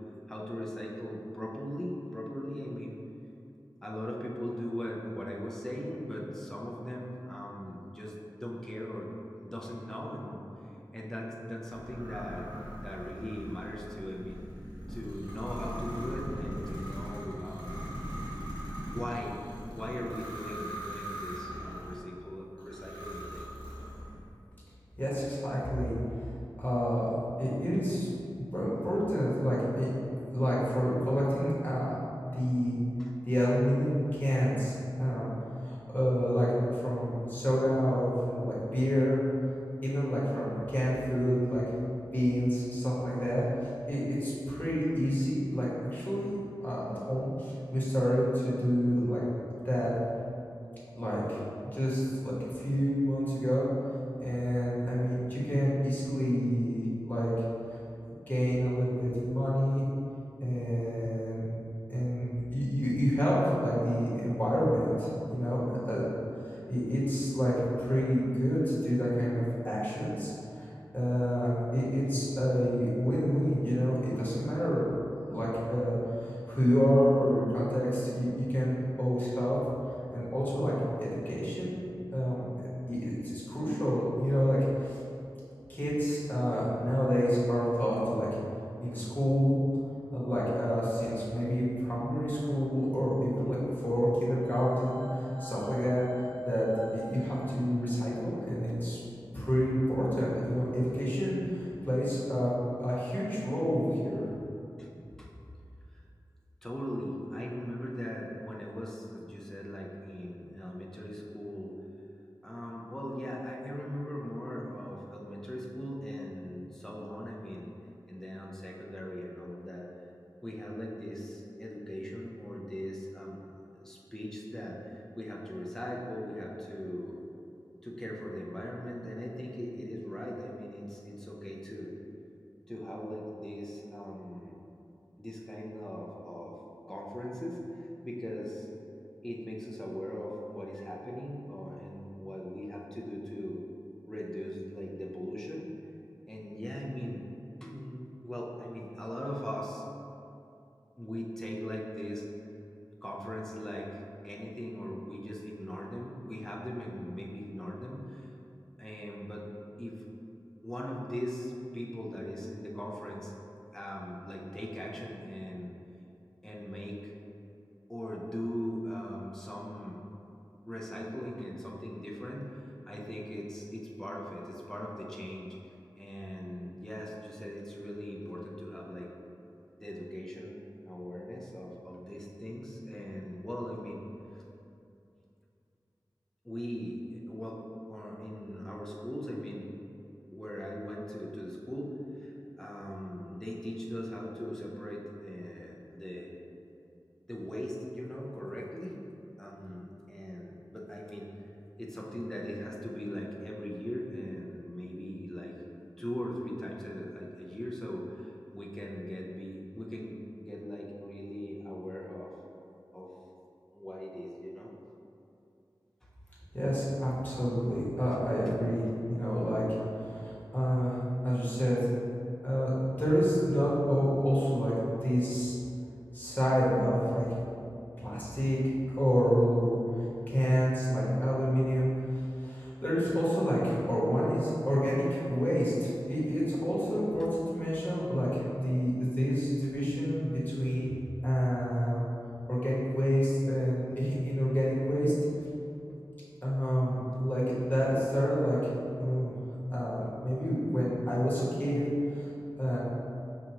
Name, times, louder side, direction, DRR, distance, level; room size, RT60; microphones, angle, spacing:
voice 1, 0.3-3.0 3.8-8.1 8.4-9.1 9.4-10.4 10.9-14.4 14.9-17.8 18.9-19.4 19.7-23.5 33.0-33.1 104.8-104.9 105.2-105.3 105.9-106.0 106.6-111.7 112.4-117.7 118.1-119.9 120.4-127.1 127.8-131.9 132.7-134.6 135.2-136.5 136.9-138.7 139.2-143.6 144.1-145.7 146.3-147.2 147.6-149.8 151.0-152.3 153.0-158.3 158.8-159.5 159.8-160.0 160.6-163.3 163.7-165.7 166.4-167.1 167.9-170.0 170.7-175.6 176.0-179.1 179.7-180.6 180.9-184.1 184.3-184.4 186.4-187.6 187.9-189.7 190.3-196.3 197.3-199.0 199.4-201.3 201.8-205.6 206.0-212.3 212.9-213.1 213.7-214.7 218.5-218.6 240.9-241.0, equal, 5° left, -3 dB, 0.5 m, -40 dB
sound 1, 11.7-22.0 22.6-24.2, equal, 60° right, 1.3 m, -40 dB
voice 2, 25.0-25.9 26.6-28.1 28.5-29.9 30.3-31.9 32.3-32.8 33.2-35.3 35.6-39.2 39.8-46.4 46.6-46.8 47.1-49.2 49.6-49.9 50.9-51.4 51.7-53.7 54.2-57.3 58.3-59.8 60.4-61.4 61.9-66.0 66.4-70.3 70.6-70.7 70.9-74.9 75.3-79.6 80.1-81.8 82.1-82.4 82.9-85.0 85.7-88.3 88.8-89.5 90.1-96.1 96.4-99.0 99.3-102.5 102.8-104.3 216.5-219.6 220.0-221.9 222.4-225.6 226.1-227.4 228.0-228.6 228.9-241.0 241.2-242.0 242.5-245.1 246.4-248.6 249.0-249.3 249.7-251.8 252.1-252.3 252.6-252.8, equal, 20° left, -8 dB, 1.2 m, -29 dB
sound 2, 94.4-98.3 99.4-99.6, equal, 80° right, 0.6 m, -48 dB
5.8 x 2.5 x 2.8 m, 2.6 s
wide cardioid pair, 65°, 8 cm